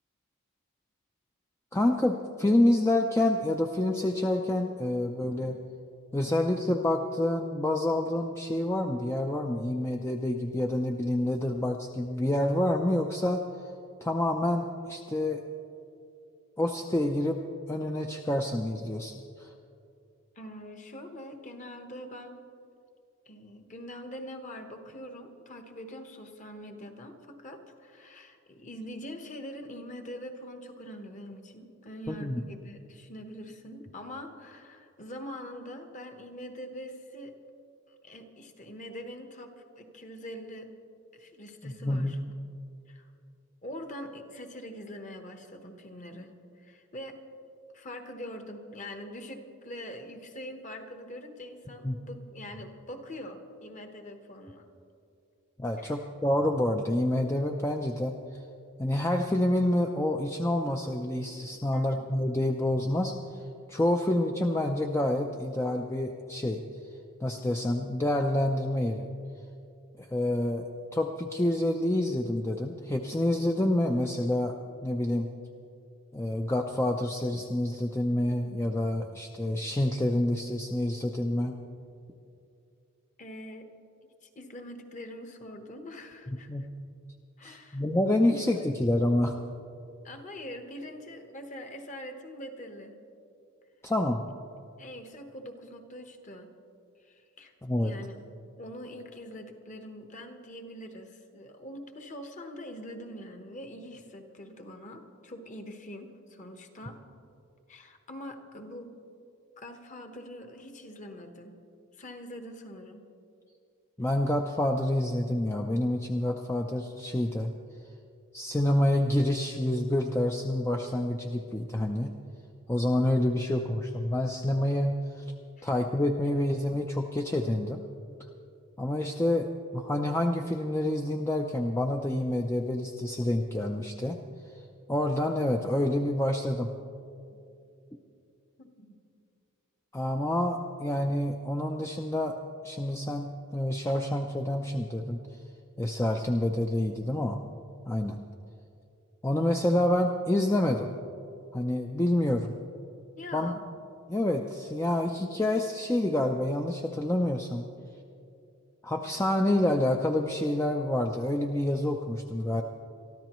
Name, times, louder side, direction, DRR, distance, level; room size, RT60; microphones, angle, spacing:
voice 1, 1.7-5.6 6.1-13.7 14.0-15.4 16.6-17.4 17.7-19.5 32.1-32.4 41.6-42.2 51.8-52.0 55.6-58.4 58.8-63.4 63.7-66.6 67.2-69.1 70.0-70.7 70.9-74.5 74.8-75.3 76.1-81.6 86.3-86.7 87.4-89.3 93.8-94.2 97.6-97.9 114.0-117.5 118.3-122.1 122.7-125.2 125.6-127.8 128.8-134.2 134.9-136.7 139.9-142.3 142.6-145.2 145.8-147.4 147.9-148.2 149.2-150.9 151.5-152.5 153.3-153.5 154.1-157.7 158.8-162.6, left 1 dB, 10° left, 3 dB, 0.4 m, -28 dB
voice 2, 20.3-22.4 23.3-37.4 37.9-40.7 41.1-42.2 42.9-43.1 43.6-47.2 47.7-54.7 55.8-55.9 61.7-62.1 83.2-83.7 84.2-86.7 87.4-88.1 88.4-88.6 90.0-92.9 94.8-96.5 97.0-97.5 97.8-98.2 98.6-107.0 107.7-109.0 109.6-111.5 111.9-113.0 125.6-125.7 137.3-137.4 138.6-138.9 153.2-153.6, equal, 35° left, 5 dB, 1.1 m, -44 dB
23.5 x 13.5 x 3.1 m, 2.6 s
head